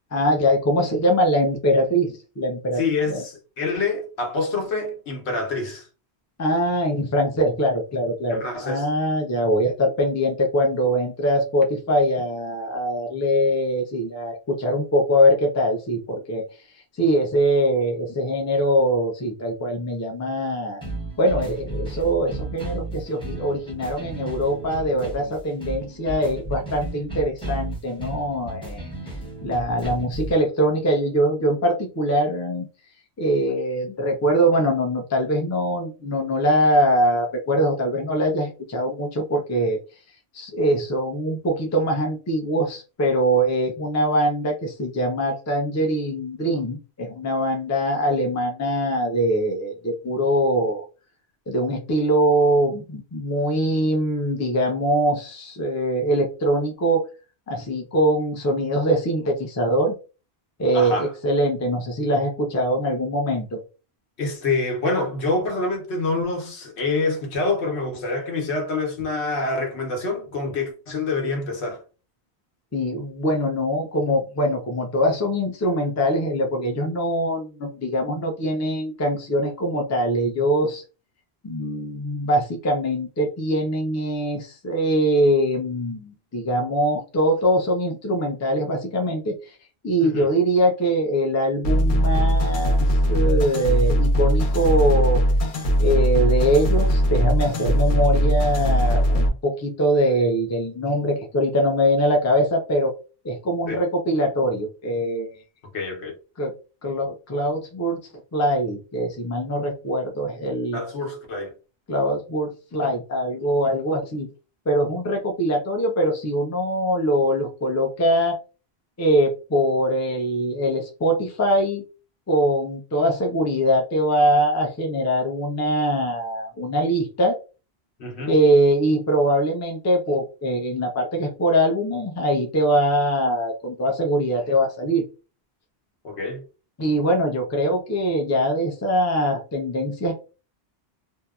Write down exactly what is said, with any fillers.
Ah, ya, ¿y cómo se llama? La emperatriz. La Sí, emperatriz. es L apóstrofe imperatriz Ah, en francés, claro, claro, en claro. francés. Ah, ya voy a estar pendiente cuando entre a Spotify a, a darle, sí, a escuchar un poco a ver qué tal, sí, porque sí, ese, ese género, sí, tal cual me llama, bueno, eh, eso, esos géneros que se ori- originaron en Europa, de verdad esa tendencia es bastante interesante, ¿no? Eh, la, la música electrónica, yo, yo, yo en particular eh, recuerdo, bueno, no, no, tal vez no, no, no la recuerdo, o tal vez no la hayas escuchado mucho porque eh, son un poquito más antiguos, pero es una banda que se llama Tangerine Dream, es una banda alemana de, de puro, de un estilo muy, mm, digamos, eh, electrónico, así con sonidos de sintetizador. Eh, Ajá. excelente, no sé si la has escuchado en algún momento. Este, bueno, yo personalmente no los he escuchado, pero me gustaría que me hiciera tal vez una recomendación con qué canción debería empezar. Y bueno, no, como, bueno, como todas son instrumentales, eh, porque ellos no, no, digamos, no tienen canciones como tal, ellos mm, básicamente tienen es, eh, digamos, todo, todos son instrumentales básicamente, y yo Ujú. diría que el álbum más eh, icónico eh, de ellos, déjame hacer memoria un poquito del, del nombre, que es que ahorita no me viene a la cabeza, pero es como un Sí. recopilatorio. Eh, Ok, ok. Cl- Cl- Cloudsburst Fly, que si mal no recuerdo es el That's Worth Clyde. Cloudsburst Flight, algo, algo así. Pero es un recopilatorio, pero si uno lo, los coloca eh, por el, el Spotify, con toda seguridad te va a generar una, una lista Ujú. eh, y probablemente po- eh, en la parte que es por álbumes, ahí te va, con toda seguridad te va a salir. Ok. Y bueno, yo creo que ya de esas tendencias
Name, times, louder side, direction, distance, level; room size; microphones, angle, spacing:
voice 1, 0.1-2.8 3.1-3.2 6.4-16.5 17.0-20.8 21.2-28.9 29.4-32.7 33.2-39.8 40.3-50.8 51.5-57.1 57.5-60.0 60.6-63.6 72.7-80.8 81.4-89.4 89.8-95.2 95.8-102.9 103.2-105.3 106.4-106.5 106.8-108.0 108.3-110.8 111.9-114.3 114.7-118.4 119.0-121.8 122.3-127.4 128.3-135.0 136.8-140.1, equal, 30° left, 0.3 m, -22 dB
voice 2, 2.8-5.9 8.3-8.9 60.7-61.1 64.2-71.8 90.0-90.3 103.7-103.8 105.7-106.1 110.7-111.5 128.0-128.3 136.0-136.4, left 3 dB, 85° left, 1.1 m, -26 dB
sound 1, 20.8-30.4, right 2 dB, 5° left, 0.7 m, -33 dB
sound 2, 91.6-99.3, equal, 55° left, 0.8 m, -20 dB
2.7 x 2.1 x 2.3 m
omnidirectional pair, 1.1 m